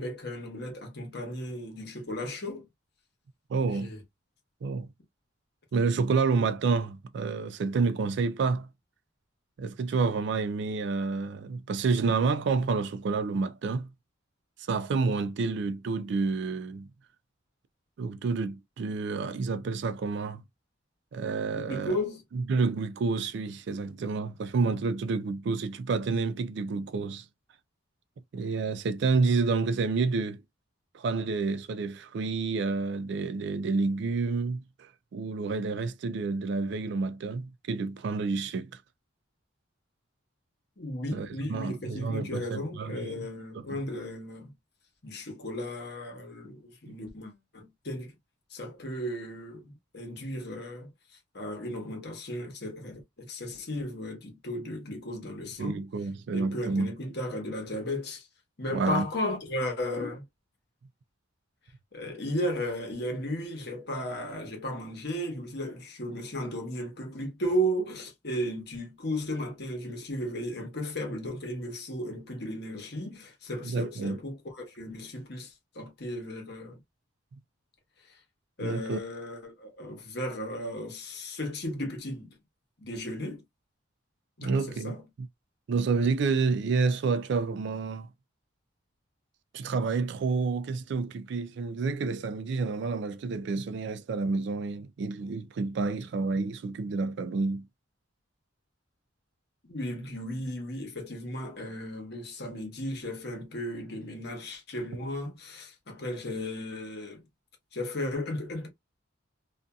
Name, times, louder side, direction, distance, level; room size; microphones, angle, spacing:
voice 1, 0.0-2.6 3.7-4.0 21.6-22.2 40.8-44.5 45.0-48.1 48.5-50.9 51.3-55.8 56.3-58.3 58.6-60.3 61.9-76.8 78.0-78.2 78.6-82.3 82.8-83.4 84.4-85.1 99.6-107.2 107.7-108.7, equal, 55° left, 1.0 m, -35 dB
voice 2, 3.5-3.9 4.6-4.9 5.7-8.7 9.6-13.9 14.7-16.9 18.0-20.4 21.1-22.0 22.3-27.3 28.3-30.4 30.9-38.8 41.1-43.2 43.5-43.8 46.9-47.0 55.6-56.9 58.7-59.1 73.6-74.2 78.6-79.0 84.4-85.0 85.7-88.1 89.5-97.7, right 4 dB, 60° right, 0.3 m, -29 dB
2.6 x 2.4 x 2.2 m
head